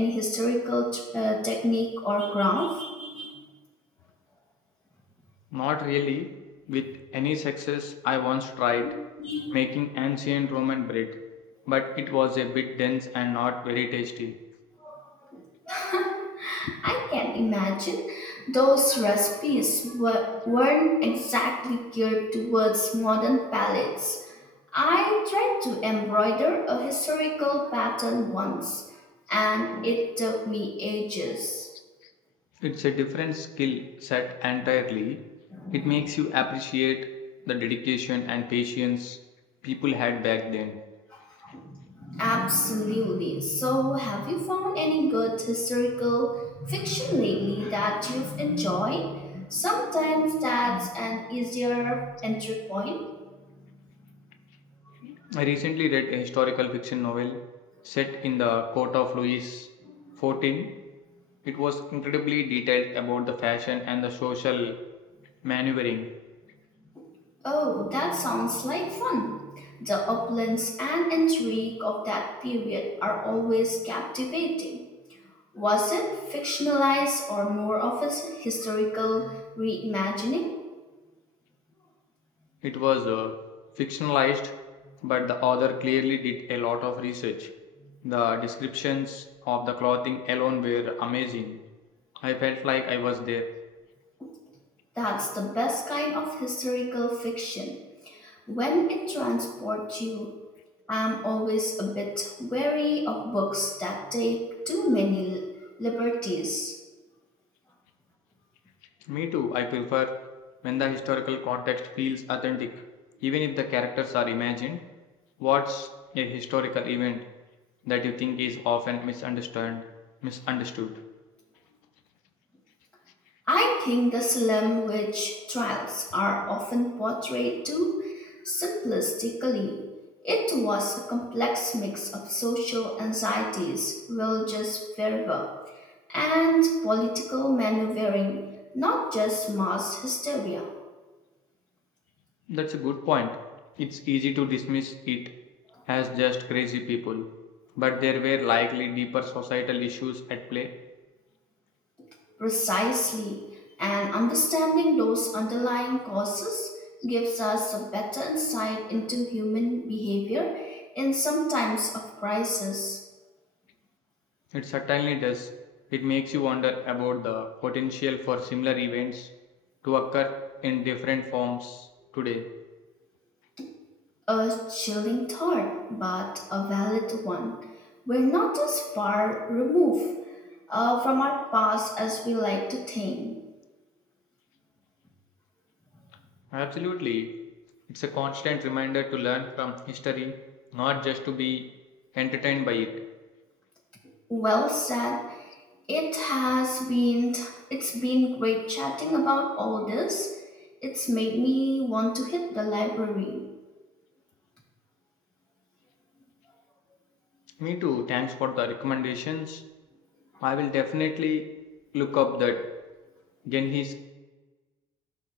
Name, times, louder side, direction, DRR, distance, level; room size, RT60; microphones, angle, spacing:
voice 1, 0.0-3.4 8.8-8.9 9.2-9.6 14.8-15.0 15.3-24.4 24.7-29.0 29.3-31.7 35.5-36.0 41.4-53.0 55.3-55.4 59.8-60.2 67.4-74.8 75.5-80.5 94.2-94.3 95.0-97.8 98.0-100.3 100.9-105.4 105.8-106.7 123.5-129.8 130.2-135.5 136.1-140.7 152.4-153.5 153.8-156.7 157.0-163.0 173.6-173.7 174.3-177.5 178.1-180.1 180.7-183.4 194.3-195.5 195.9-200.3 200.8-203.4, left 1 dB, 10° left, -6 dB, 2.1 m, -27 dB
voice 2, 5.5-6.3 6.7-6.9 7.1-8.9 9.5-11.1 11.7-14.3 32.6-35.2 35.7-37.0 37.5-39.2 39.6-40.8 55.0-57.4 57.8-59.7 60.2-60.7 61.4-64.8 65.4-66.1 82.6-83.3 83.8-84.5 85.0-87.5 88.0-91.6 92.2-93.4 109.1-110.1 110.6-112.7 113.2-114.8 115.4-115.9 116.1-117.2 117.9-119.8 120.2-121.0 142.5-143.3 143.8-145.2 145.9-147.3 147.8-150.7 164.5-165.5 165.9-169.3 169.8-170.3 170.6-171.9 172.1-172.5 186.5-187.3 187.9-190.3 190.7-191.6 192.1-192.9 207.6-209.6 210.4-211.4 211.9-212.6 213.4-213.9, left 9 dB, 80° left, 8 dB, 0.6 m, -27 dB
12.5 x 5.6 x 2.2 m, 1.2 s
hypercardioid pair, 60°, 14 cm